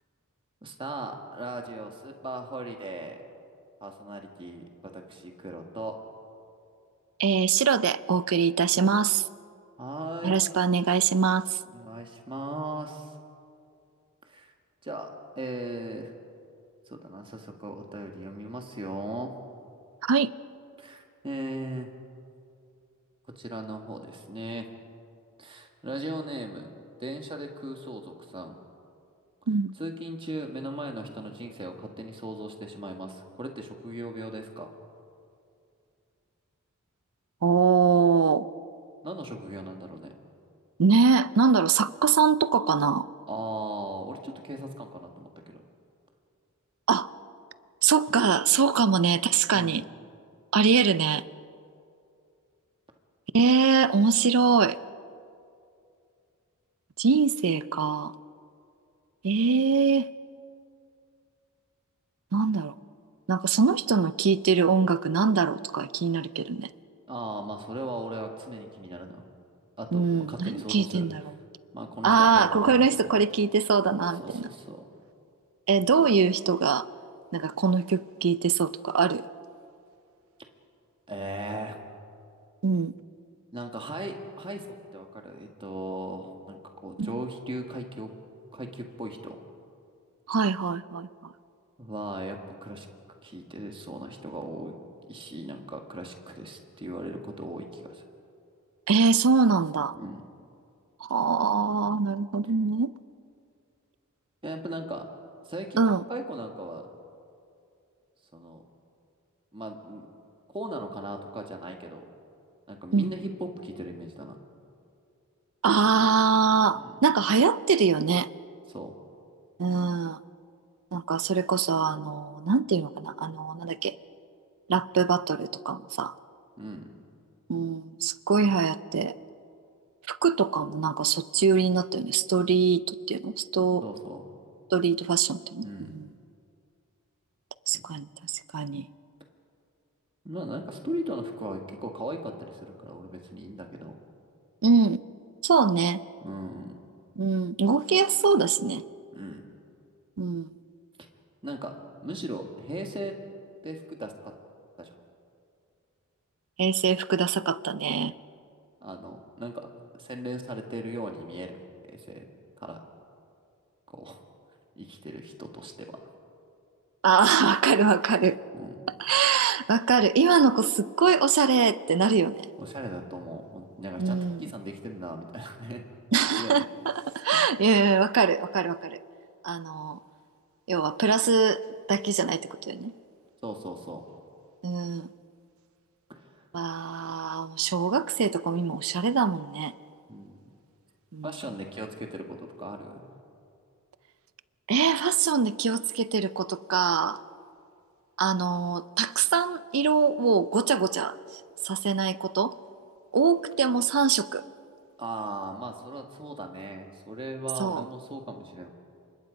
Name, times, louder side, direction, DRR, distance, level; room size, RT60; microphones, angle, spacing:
voice 1, 0.6-3.2 3.8-4.6 4.9-5.9 9.8-10.3 11.7-13.1 14.3-14.5 14.8-15.1 15.4-16.1 16.9-19.4 20.8-21.9 23.4-24.7 25.4-26.7 27.0-28.6 29.8-34.7 39.0-40.1 43.3-45.6 49.5-49.8 67.1-69.2 69.8-71.1 71.7-72.9 74.2-74.9 77.4-77.6 81.1-81.8 83.5-84.7 84.9-88.1 88.5-89.4 91.8-92.9 93.2-94.7 95.1-98.0 99.9-100.2 104.4-105.0 105.5-106.8 108.3-108.6 109.5-110.0 110.5-112.0 112.7-114.4 116.7-116.9 118.7-118.9 126.6-126.8 133.8-134.2 135.6-135.9 137.7-137.9 140.2-144.0 146.2-146.7 149.1-149.4 151.4-151.7 152.0-153.1 153.6-154.3 154.8-154.9 158.8-159.7 159.9-161.6 161.9-162.2 162.6-162.8 164.0-164.2 164.8-165.7 168.5-168.8 172.6-175.9 176.3-176.7 177.3-177.4 183.4-184.0 186.1-186.4 190.1-190.4 191.2-193.1 205.0-208.7, right 1 dB, 25° right, 4 dB, 1.9 m, -38 dB
voice 2, 7.2-9.2 10.2-11.6 20.0-20.3 29.5-29.7 37.4-38.5 40.8-43.1 46.9-47.1 47.8-49.8 50.5-51.2 53.3-54.8 57.0-58.1 59.2-60.1 62.3-62.7 63.3-66.7 69.9-71.2 72.0-74.5 75.7-76.9 77.3-79.2 82.6-82.9 87.0-87.2 90.3-91.3 98.9-100.0 101.0-102.9 105.8-106.0 112.9-113.1 115.6-118.3 119.6-120.2 120.9-123.9 124.7-126.1 127.5-129.1 130.1-133.8 134.7-136.1 137.7-138.9 144.6-145.0 145.4-146.0 147.2-148.8 150.2-150.5 156.6-158.1 167.0-168.4 169.0-172.5 174.0-174.4 176.1-179.0 179.4-180.0 180.7-181.6 181.9-182.9 184.6-185.1 186.5-189.7 191.1-191.3 194.7-197.2 198.2-202.6 203.1-204.4 207.6-207.8, right 6 dB, 75° right, 17 dB, 0.6 m, -23 dB
28.0 x 24.5 x 5.2 m, 2.5 s
head